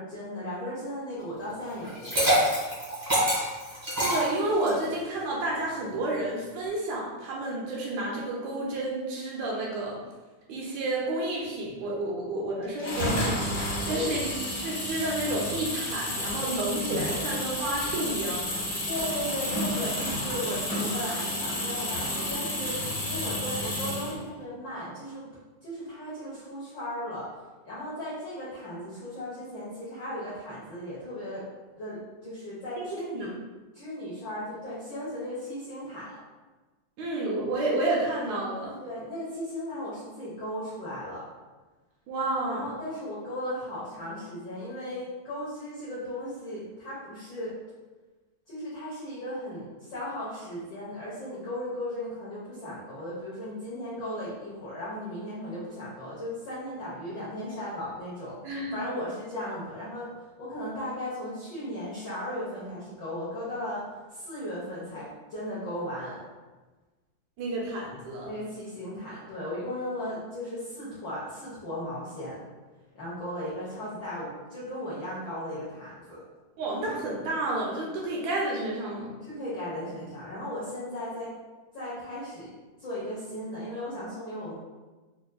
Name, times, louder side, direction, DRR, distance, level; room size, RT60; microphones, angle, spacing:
voice 1, 0.0-2.4 13.8-14.4 18.9-22.7 23.0-25.3 25.6-27.3 27.6-31.4 31.8-33.3 33.7-36.2 38.8-41.3 42.5-47.5 48.5-58.4 58.7-63.8 64.1-66.2 68.2-72.4 72.9-76.2 79.2-81.3 81.7-82.5 82.8-84.5, left 1 dB, 80° left, -9 dB, 1.0 m, -36 dB
Liquid, 1.8-4.9, right 1 dB, 30° right, 0.8 m, -25 dB
voice 2, 4.0-10.0 10.5-14.3 14.6-18.6 32.8-32.9 33.1-33.4 37.0-38.8 42.1-42.7 58.4-58.8 67.4-68.3 76.6-79.1, right 2 dB, 80° right, -4 dB, 1.8 m, -30 dB
sound 1, 12.8-24.2, left 1 dB, 55° left, 1.1 m, -31 dB
5.2 x 2.5 x 2.2 m, 1.2 s
omnidirectional pair, 3.4 m